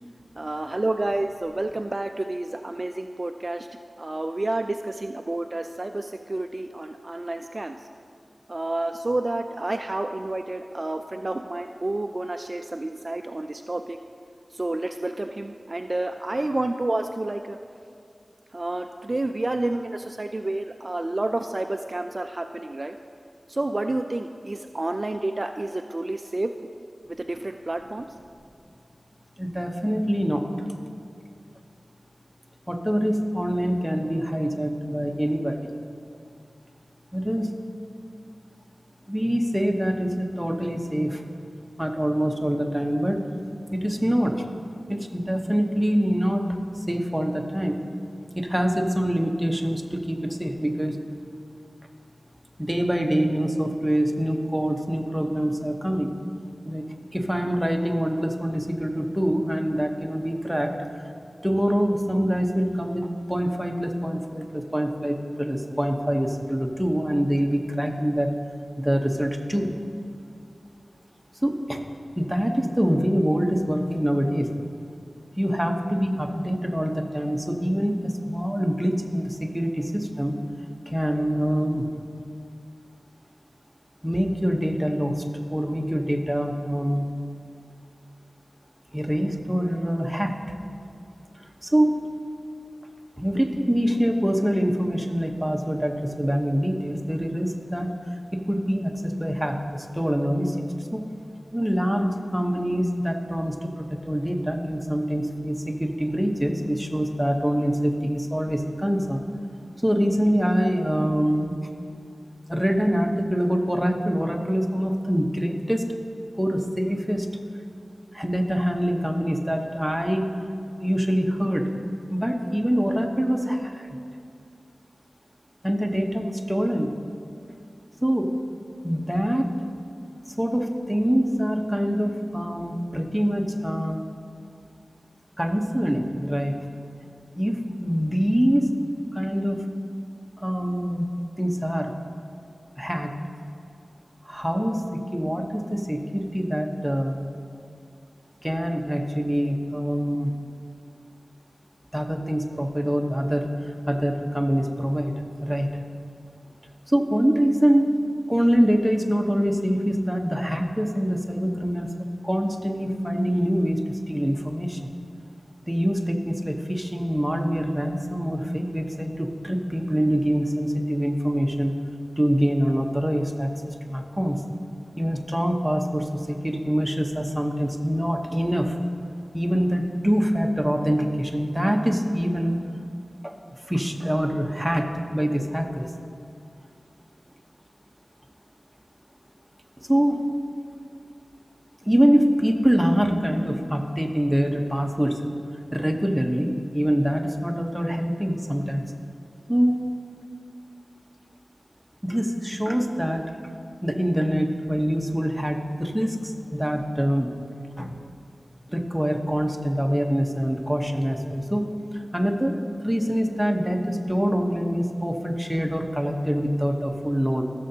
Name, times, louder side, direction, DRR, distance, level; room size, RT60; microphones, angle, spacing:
voice 1, 0.4-3.7 4.0-7.8 8.5-14.0 14.5-17.6 18.5-23.0 23.5-26.5 27.2-28.1, right 2 dB, 45° right, 6 dB, 0.3 m, -29 dB
voice 2, 29.4-30.5 32.7-35.6 37.1-37.5 39.1-41.2 41.8-43.3 43.7-44.4 44.9-46.5 46.9-47.8 48.4-51.0 52.6-56.1 56.7-56.8 57.1-60.7 61.4-68.3 68.8-69.7 71.4-71.8 72.2-74.5 75.4-80.4 80.9-81.9 84.0-85.2 85.5-87.1 88.9-90.5 91.6-91.9 93.2-97.9 98.3-100.6 100.9-101.0 101.5-109.2 109.8-111.5 112.5-115.8 116.4-117.3 118.1-120.5 120.8-121.8 122.1-123.9 125.6-126.9 128.0-128.3 128.8-129.5 130.4-134.0 135.4-136.6 137.3-138.7 139.1-139.8 140.4-141.1 141.4-141.9 142.8-143.1 144.2-147.3 148.4-150.3 151.9-155.1 155.4-155.8 156.9-158.0 158.3-161.9 162.2-164.9 165.7-171.7 172.2-174.4 175.0-178.7 179.3-182.6 183.2-183.3 183.7-185.9 189.8-190.2 191.8-195.2 195.7-198.9 199.5-199.8 202.0-203.2 203.8-207.3 207.8-208.0 208.7-217.4, equal, 5° right, 2 dB, 0.9 m, -25 dB
15.5 x 6.7 x 2.8 m, 2.4 s
wide cardioid pair, 60°, 0 cm